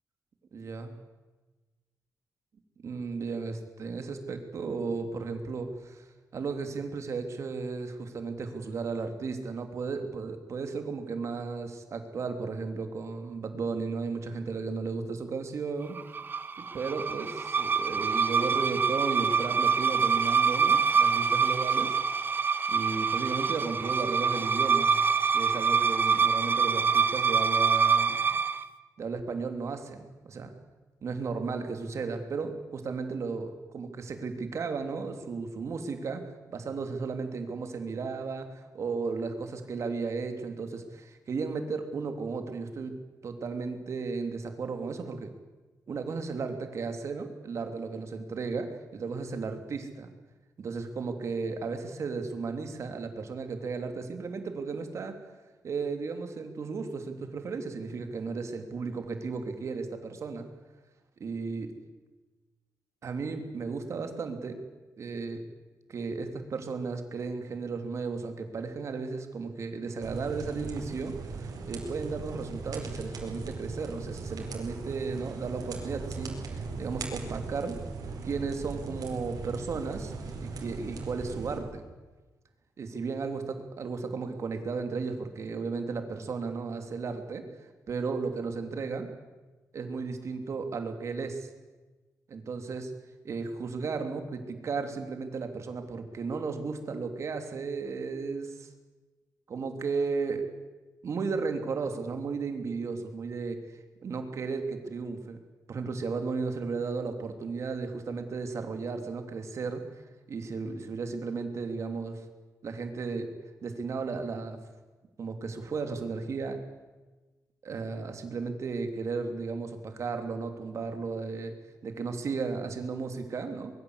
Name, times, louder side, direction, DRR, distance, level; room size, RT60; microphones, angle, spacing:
voice 1, 0.5-0.9 2.8-6.1 6.3-16.0 16.6-22.0 22.7-25.0 25.3-28.4 29.0-30.5 31.0-43.0 43.2-45.3 45.9-50.1 50.6-55.2 55.6-60.5 61.2-61.7 63.0-64.6 65.0-65.4 65.9-77.8 78.2-80.1 80.4-81.8 82.8-87.5 87.9-89.1 89.7-91.5 92.3-92.9 93.2-98.7 99.5-100.5 101.0-103.6 104.0-105.4 105.7-109.8 110.3-112.2 112.6-113.3 113.6-114.6 115.2-116.6 117.6-121.5 121.8-123.7, right 4 dB, 50° right, 6 dB, 2.9 m, -34 dB
sound 1, 15.9-28.6, right 5 dB, 30° right, 0.9 m, -25 dB
sound 2, 70.0-81.6, right 4 dB, 75° right, 4.8 m, -39 dB
24.0 x 21.5 x 8.0 m, 1.2 s
wide cardioid pair, 170°, 6 cm